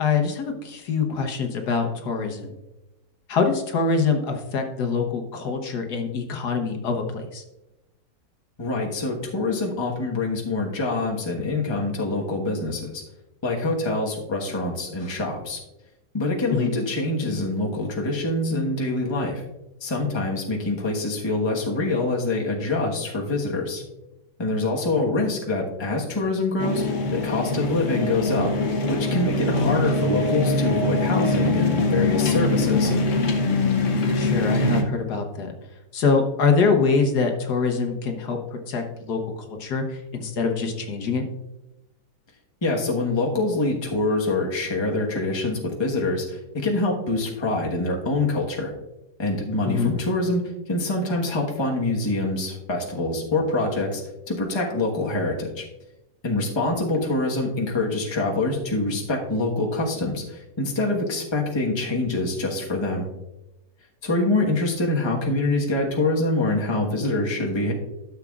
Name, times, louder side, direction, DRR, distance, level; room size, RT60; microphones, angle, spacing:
voice 1, 0.0-2.5 3.3-7.4 16.5-16.7 34.2-35.5 35.9-41.2 49.7-49.9, left 5 dB, 70° left, 4 dB, 1.5 m, -24 dB
voice 2, 8.6-13.0 13.4-15.6 16.1-19.4 19.8-23.8 24.4-26.8 27.1-28.5 28.9-32.9 42.6-48.7 49.2-50.4 50.7-54.0 54.3-55.6 56.2-63.0 64.0-67.7, left 2 dB, 20° left, -1 dB, 1.1 m, -25 dB
sound 1, 26.6-34.8, left 2 dB, 55° left, 1.1 m, -23 dB
13.0 x 7.0 x 2.4 m, 0.98 s
omnidirectional pair, 1.9 m